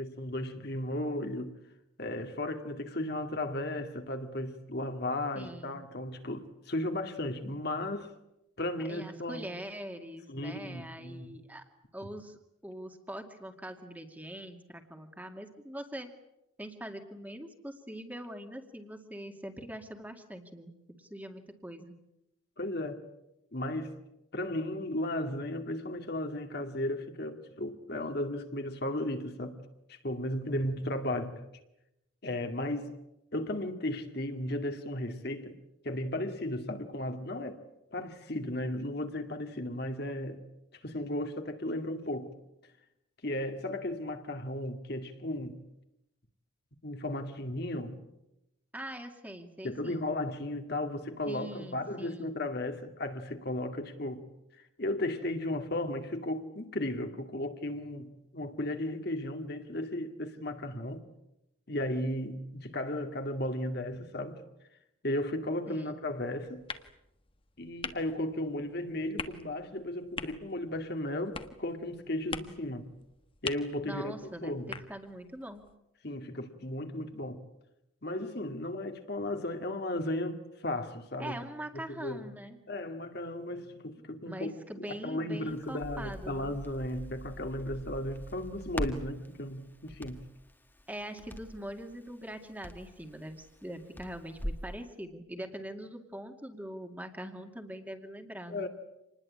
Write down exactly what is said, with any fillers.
São dois tipos de molho. É, fora que ainda tem que sujar uma travessa para depois lavar e Sim. tal. Então, tipo, sujou bastante. Mas, pra mim, Aí eles as são. colheres, né? Sim, Aí a- os, os potes que vão ficar os ingredientes para colocar, mesmo que você tente fazer com o menos possível, ainda assim você sempre gasta bastante, né? Sempre suja muita coisa. pois é. Mas, pra mim, lasanha, principalmente a lasanha caseira, fica, tipo, é uma das minhas comidas favoritas, sabe? Tipo, mesmo que dê muito trabalho. É, mas eu também testei um dia desse uma receita que é bem parecida, sabe? Com lasanha. Não é parecido, né? Eu não vou dizer parecido, mas é, tipo assim, um gosto até que lembra um pouco. Que é, sabe aqueles macarrão que é tipo um, em formato de ninho? Ah, eu sei, Que sei é todo sim. enroladinho e tal, você coloca Sim, várias vezes na sim. travessa, aí você coloca, tipo. Eu testei de uma forma que ficou incrível, que eu coloquei um- uma colher de requeijão dentro desse, desse macarrão, e aí, de cada, cada bolinha dessa, sabe? E aí eu fui colocando na Sim. travessa, e aí eu coloquei o molho vermelho por baixo, depois eu cobri com molho bechamel e coloquei uns queijos em cima. E aí eu botei direto no Nossa, deve ter forno. ficado muito bom. Sim, fica muito, muito bom. Mas assim, não é tipo uma lasanha, é uma lasanha fácil, sabe? É um Você macarrão, vê, né? é um macarrão, mas tipo, fica com um Mas fica pouco aquela bem, bem lembrança da, da encorpado. lasanha, fica com aquela lembrança da lasanha por causa dos molhos, né? Fica, enfim. É, acho que dos molhos e do gratinado em cima, deve, deve ficar realmente muito parecido. E dependendo do ponto do macarrão também deve lembrar, né?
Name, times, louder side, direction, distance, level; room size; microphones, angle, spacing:
voice 1, 0.0-1.6 2.0-8.1 8.6-9.5 10.3-11.4 12.0-12.1 22.6-23.0 23.5-24.0 24.3-29.6 29.9-31.4 32.2-32.9 33.3-35.6 35.8-37.6 37.9-40.4 40.8-42.3 43.2-45.6 46.8-48.0 49.6-54.3 54.8-61.1 61.7-64.4 65.0-66.7 67.6-72.9 73.4-74.8 76.0-77.4 78.0-81.4 81.9-82.2 82.7-90.2 98.5-98.7, left 1 dB, 50° left, 2.3 m, -35 dB
voice 2, 5.3-5.8 8.9-11.6 11.9-12.4 12.6-16.1 16.6-20.7 21.0-21.9 48.7-50.1 51.3-52.4 65.7-66.0 73.8-75.6 77.1-77.2 81.2-82.6 84.2-86.6 90.9-98.7, right 1 dB, 10° right, 2.2 m, -43 dB
sound 1, 66.1-75.8, left 5 dB, 25° left, 1.4 m, -45 dB
Crackle, 85.5-94.7, equal, 10° left, 1.8 m, -43 dB
27.5 x 20.5 x 8.7 m
head